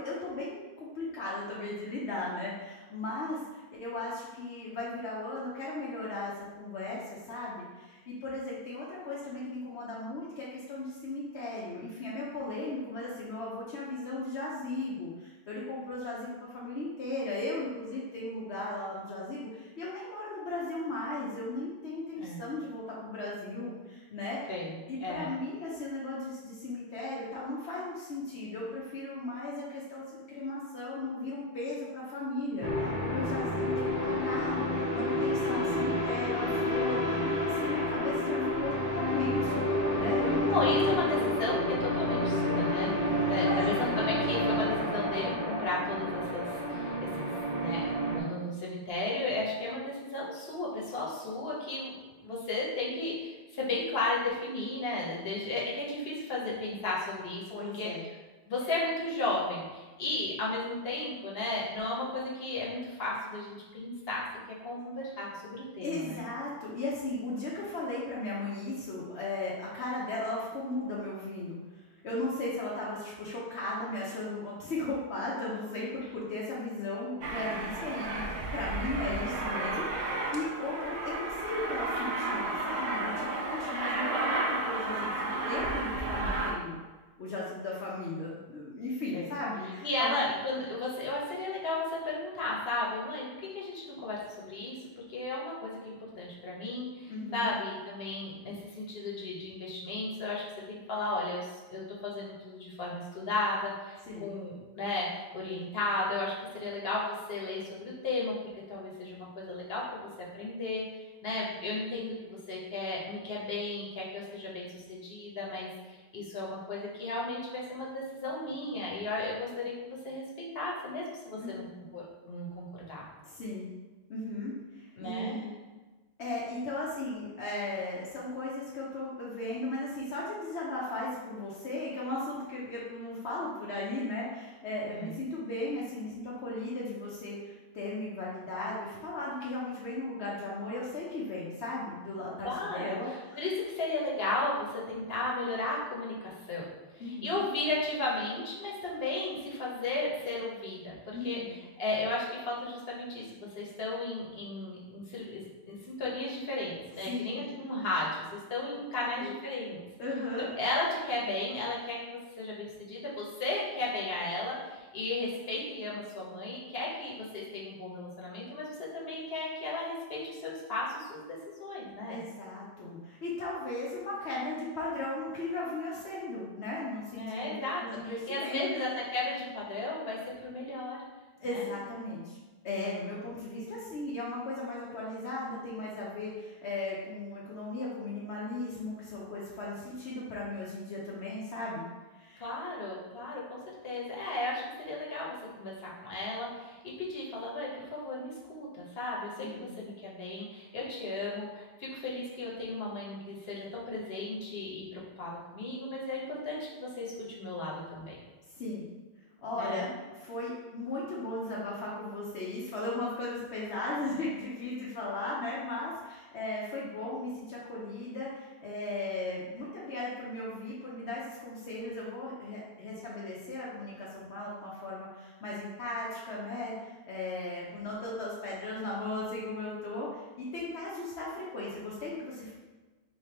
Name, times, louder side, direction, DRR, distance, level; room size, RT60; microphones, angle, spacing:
voice 1, 0.0-24.4 24.9-33.7 34.0-39.7 39.9-41.3 43.4-43.8 57.5-58.0 65.8-86.8 87.2-90.2 97.1-97.5 104.1-104.3 111.9-112.0 121.4-121.6 123.2-123.7 124.1-125.5 126.2-143.1 147.0-147.4 151.1-151.6 157.1-157.4 158.9-159.3 160.0-160.5 172.1-177.5 177.8-178.7 181.4-182.4 182.6-191.9 192.1-192.4 199.4-199.7 208.5-208.9 209.4-209.8 210.1-232.5, left 2 dB, 85° left, -5 dB, 1.1 m, -37 dB
voice 2, 24.5-25.3 35.5-35.9 40.5-51.9 52.2-57.4 57.7-57.9 58.5-66.2 89.1-89.3 89.8-108.4 108.7-121.7 121.9-123.0 125.0-125.3 134.9-135.1 142.4-146.6 146.9-151.4 151.8-159.8 160.5-172.2 177.1-181.0 181.4-181.7 192.4-208.2 209.5-209.9, left 2 dB, 70° left, -4 dB, 1.2 m, -35 dB
saying good bye before battle music for war game in vr, 32.6-48.2, left 1 dB, 40° left, 0.9 m, -30 dB
Aircraft, 77.2-86.5, right 2 dB, 85° right, 0.9 m, -32 dB
3.3 x 3.2 x 4.3 m, 1.2 s
omnidirectional pair, 1.1 m